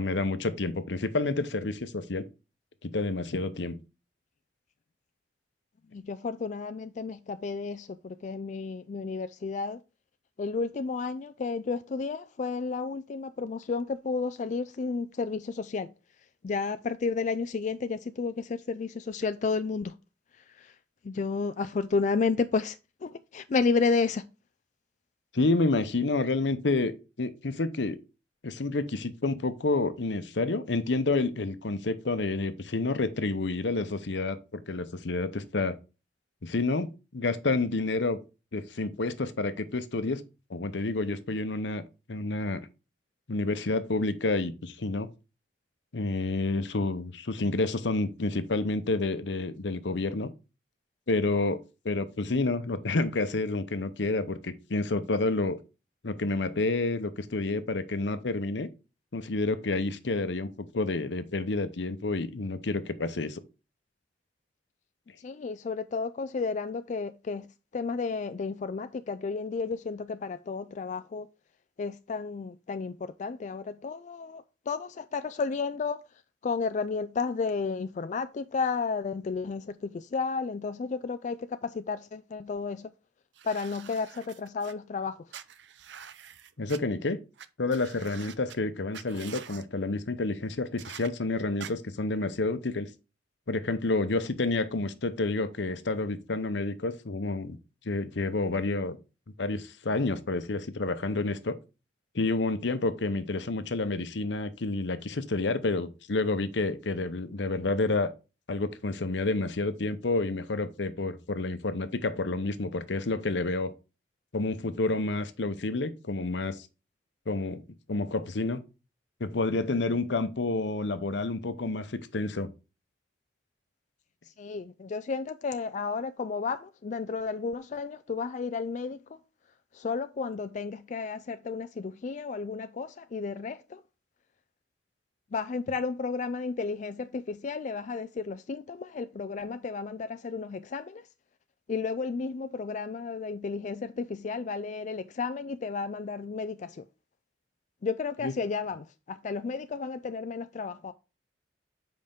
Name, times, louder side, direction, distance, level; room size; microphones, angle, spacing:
voice 1, 0.0-2.3 2.8-3.8 25.3-26.9 27.2-28.0 28.4-35.8 36.4-38.2 38.5-40.2 40.5-41.8 42.1-42.7 43.3-45.1 45.9-50.3 51.1-55.6 56.0-58.7 59.1-63.4 86.6-87.2 87.6-92.9 93.5-97.6 97.9-99.0 99.4-101.6 102.1-108.1 108.5-113.7 114.3-116.7 117.3-117.6 117.9-118.6 119.2-122.5 148.2-148.3, left 2 dB, 75° left, 0.8 m, -29 dB
voice 2, 5.9-9.8 10.4-15.9 16.4-20.0 20.3-20.8 21.0-24.2 65.2-67.5 67.7-71.3 71.8-82.9 83.4-85.3 124.2-129.2 129.7-133.8 135.3-141.1 141.7-146.9 147.8-150.9, left 4 dB, 40° left, 0.3 m, -32 dB
sound 1, 83.3-84.7 85.3-86.8 87.4-87.5 87.7-88.6 88.9-89.6 90.8-91.1 91.6-91.7, right 8 dB, 70° right, 0.6 m, -45 dB
7.8 x 5.1 x 3.6 m
head